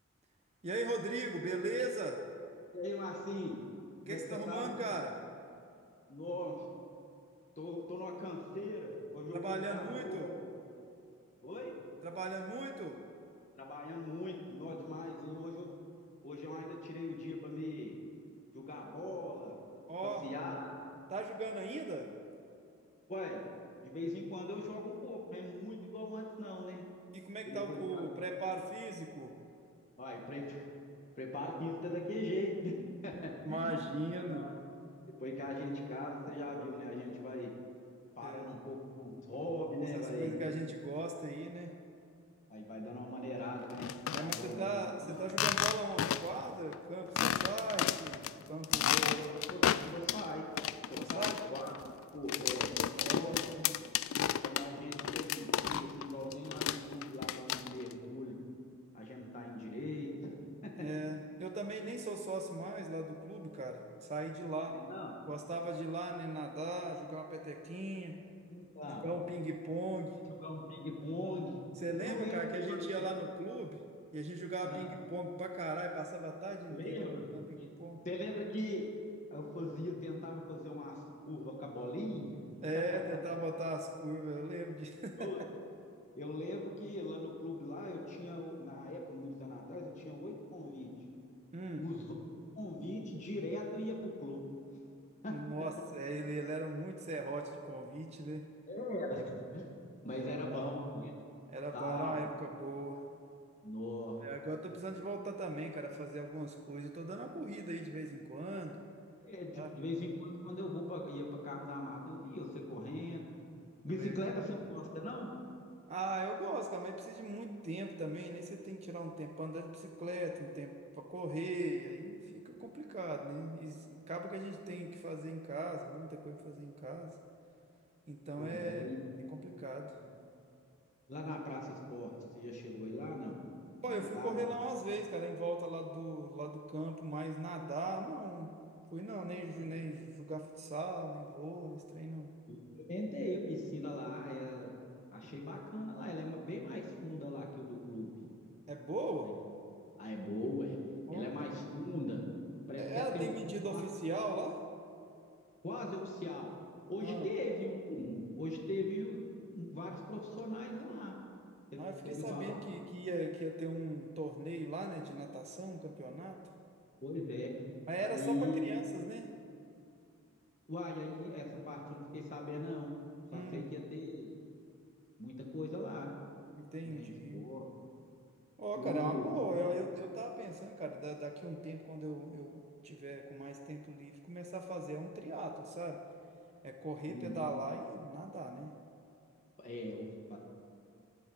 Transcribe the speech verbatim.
E aí, Rodrigo, beleza? E aí, Marcinho, O que como é que que você tá você arrumando, tá? cara? Nossa, tô, tô numa canseira. Hoje eu fui Trabalhando muito? trabalhar. Oi? Trabalhando muito? Trabalhando muito, nó demais. E hoje, eu- hoje eu ainda tirei o dia pra me jogar bola, Ó, tá passear. jogando ainda? Ué, de vez em quando eu jogo um pouco, não é muito igual antes não, né? E como é que tá o, o preparo físico? Vai, pre- prepara a pista daquele jeito. Imagino. Depois que a gente casa, você já viu, né? A gente vai parando um É, pouco com os hobbies, né? essas coisas que a Vai, gente gosta aí, né? aí vai dando uma maneirada, né? É, mas você Agora, tá, você tá jogando bola onde? Quadra? Campo society? Campo eu tô, tô sai, tô sai de society? quatro, pô, é, gosto, chamar gente todo dia, assim, igualzinho lá no clube, lá falando de mergulho, a gente tá em direito. É, eu também nem sou sócio mais lá do clube, cara. Saí de É lá. não? Gostava de ir lá, né, nadar, jogar uma petequinha, jogar um Então, ping-pong. jogar um ping-pong. Você Não lembra, cara, que a gente ia lá lembro. no clube e a gente jogava Ah, ping-pong pra caralho, passava a tarde inteira jogando lembro. ping-pong? Você lembra que eu fazia, tentava fazer umas curvas com a bolinha? É, tentar botar as curvas, eu lembro disso. Ô, eu lembro que lá no clube lá eu tinha, na época, muitos anos atrás, eu tinha oito convites. Os Hum, oito convites direto ia pro clube. nossa, ele, ele era muito serrote de convite, né? Era. Mas era bom, né? Era bom, uma época Tal. boa. É, agora eu tô No. precisando de voltar também, cara, fazer algumas coisas. Eu tô dando uma corrida aí de vez em quando, É, de, de vez em sabe? quando, quando eu vou pra, ia pra Cabo da Mata, eu via você correndo. Pois Bicicleta você é. não gosta, não? Ah, eu gosto, cara, mas precisa de muito tempo também, né? Você tem que tirar um tempo pra andar de bicicleta, um tempo pra correr, aí fica complicado, né? E acaba que a gente tem que fazer em casa, muita coisa pra fazer em casa, então Pois é, é, é e complicado. lá na Praça Esporte, você já chegou aí lá, não? Pô, eu fui correr lá Sábado. umas vezes, cara, em volta lá do, lá do campo, mas nadar, não. Fui não, nem, ju- nem jogar futsal, nem vôlei, esse trem não. Eu tentei a piscina lá, ela- achei bacana lá, ela é bem mais funda lá que o do clube. É boa? Ah, é boa, é. Ela é mais Ó. funda, parece que ela Ela tem tem um medida quase, oficial lá? quase oficial. Hoje Ah, teve, um- hoje teve um- vários profissionais lá. ah, eu Teve, fiquei teve sabendo lá. que, que, ia, que ia ter um torneio lá, né, de natação, um campeonato. Pois Mas é. era só para crianças, Aí, né? uai, aí essa parte eu não fiquei sabendo, não. Só sei que ia Hum, ter muita coisa lá. De entendi. esporte. Ó, cara, é uma boa. Eu, eu, eu tava pensando, cara, da- daqui a um tempo, quando eu, eu tiver com mais tempo livre, começar a fazer um triatlo, sabe? É correr, pedalar e nadar, né? É,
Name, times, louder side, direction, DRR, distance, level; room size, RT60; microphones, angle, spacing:
voice 1, 0.6-2.2 4.1-5.2 9.3-10.3 12.0-13.0 19.9-20.3 21.1-22.1 27.1-29.3 33.5-34.5 38.2-38.6 39.9-41.7 44.1-48.9 49.8-49.9 51.0-51.4 53.0-53.7 55.7-55.9 60.8-64.8 65.3-68.2 68.9-70.2 71.8-73.8 74.1-76.9 77.3-78.0 82.6-85.3 91.5-91.8 95.3-98.5 100.1-100.7 101.5-103.0 104.2-108.8 109.6-109.7 113.8-114.1 115.9-127.2 128.1-128.9 129.3-129.9 133.8-138.5 138.9-142.3 148.7-149.3 151.1-151.3 152.8-154.6 157.0-157.3 161.8-166.4 167.9-169.3 173.3-173.7 176.6-177.5 178.6-186.0 186.6-188.7, right 2 dB, 30° right, 5 dB, 0.6 m, -40 dB
voice 2, 2.7-3.6 4.0-4.8 6.1-6.7 7.6-10.4 11.4-11.9 13.5-15.7 16.2-17.9 18.5-19.6 20.0-20.8 23.1-23.4 23.8-26.8 27.5-28.2 30.0-30.6 31.2-32.8 33.0-33.7 34.2-34.5 35.2-37.5 38.2-40.3 42.5-44.7 45.0-45.3 48.9-51.7 52.1-52.7 53.1-53.5 54.4-58.4 58.9-60.4 60.6-60.9 64.7-65.1 68.5-69.1 70.4-71.6 72.0-73.1 74.7-74.9 76.7-77.3 78.0-78.9 79.3-82.4 85.2-85.4 86.1-90.9 91.8-92.1 92.5-94.4 95.2-95.5 98.7-99.2 99.5-99.7 100.0-101.1 101.7-102.2 103.6-104.2 109.2-113.2 113.8-115.3 128.4-129.0 129.9-130.0 131.1-133.4 133.9-134.5 142.5-144.7 145.1-148.1 149.2-149.4 150.0-150.8 151.1-152.2 152.7-153.3 153.6-153.8 155.6-156.5 156.9-159.2 159.5-161.2 161.7-162.6 167.0-167.7 168.0-168.7 170.7-172.9 173.3-174.3 175.2-176.2 176.8-177.6 178.7-179.3 187.1-187.3 189.6-190.4, left 1 dB, 35° left, 0 dB, 1.4 m, -41 dB
sound 1, 43.7-44.4 45.3-46.4 46.7-46.8 47.2-48.3 48.6-50.3 50.6-56.1 56.3-57.9, left 10 dB, 65° left, 0.3 m, -33 dB
16.5 x 10.5 x 3.9 m, 2.5 s
head